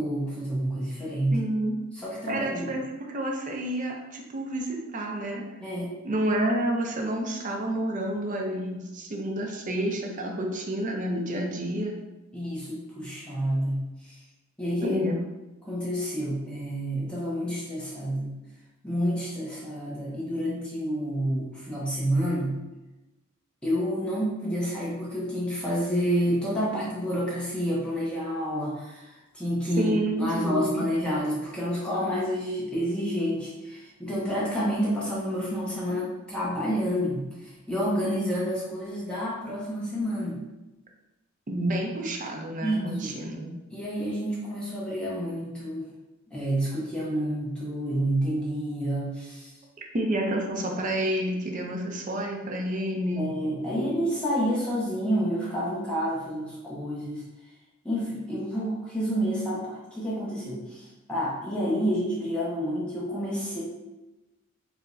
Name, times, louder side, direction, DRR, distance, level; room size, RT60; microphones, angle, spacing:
voice 1, 0.0-1.4 1.9-2.8 5.6-5.9 12.3-14.2 14.6-15.0 15.6-18.3 18.8-22.6 23.6-40.4 42.6-43.2 43.7-45.9 46.3-49.5 53.2-57.2 57.8-63.6, equal, 5° left, -7 dB, 0.6 m, -29 dB
voice 2, 1.3-1.7 2.3-2.8 3.1-5.4 6.0-11.9 14.9-15.2 29.8-30.8 41.5-43.5 49.9-53.3, right 1 dB, 35° right, 1 dB, 0.5 m, -29 dB
4.6 x 2.1 x 2.5 m, 1.0 s
head